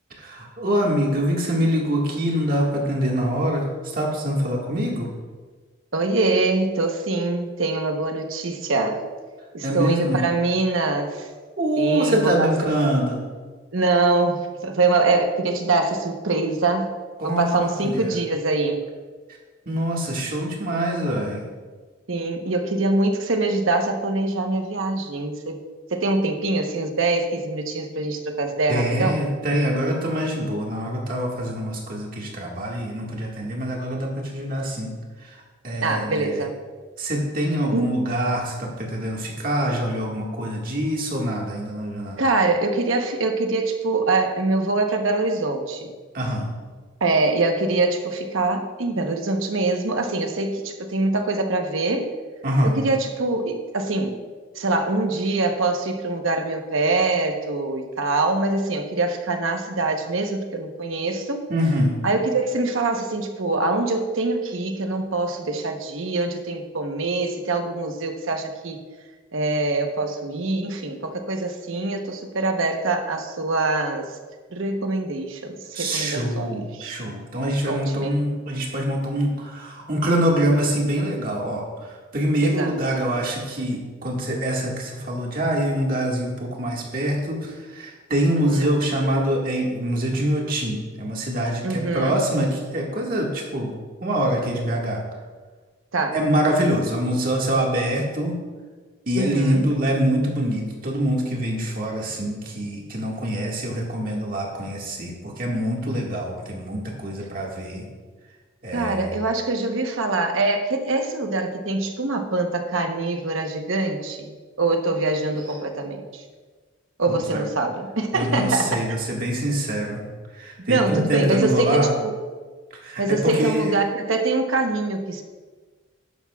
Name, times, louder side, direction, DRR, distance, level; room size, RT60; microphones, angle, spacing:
voice 1, 0.2-5.1 9.6-10.2 11.6-13.2 17.2-18.1 19.7-21.4 28.7-34.9 35.2-35.4 35.6-36.4 37.0-42.2 46.1-46.5 52.4-52.8 61.5-61.9 75.7-93.7 94.0-95.0 96.1-98.4 99.1-107.8 108.6-109.1 117.0-117.5 118.1-120.0 120.3-121.9 122.8-123.7, equal, 45° right, -1 dB, 1.8 m, -24 dB
voice 2, 5.9-9.0 9.5-11.3 11.8-12.7 13.7-16.9 17.2-18.8 22.1-25.6 25.9-29.2 35.8-36.5 37.7-37.9 42.2-45.9 47.0-52.1 52.6-54.2 54.5-61.4 62.0-68.8 69.3-74.2 74.5-77.0 77.7-78.2 82.4-82.7 88.3-88.7 91.6-92.1 95.9-96.2 99.2-99.6 108.7-116.2 117.0-118.8 120.7-122.1 123.0-125.2, right 2 dB, 80° right, 5 dB, 1.0 m, -24 dB
12.0 x 10.0 x 2.4 m, 1.4 s
head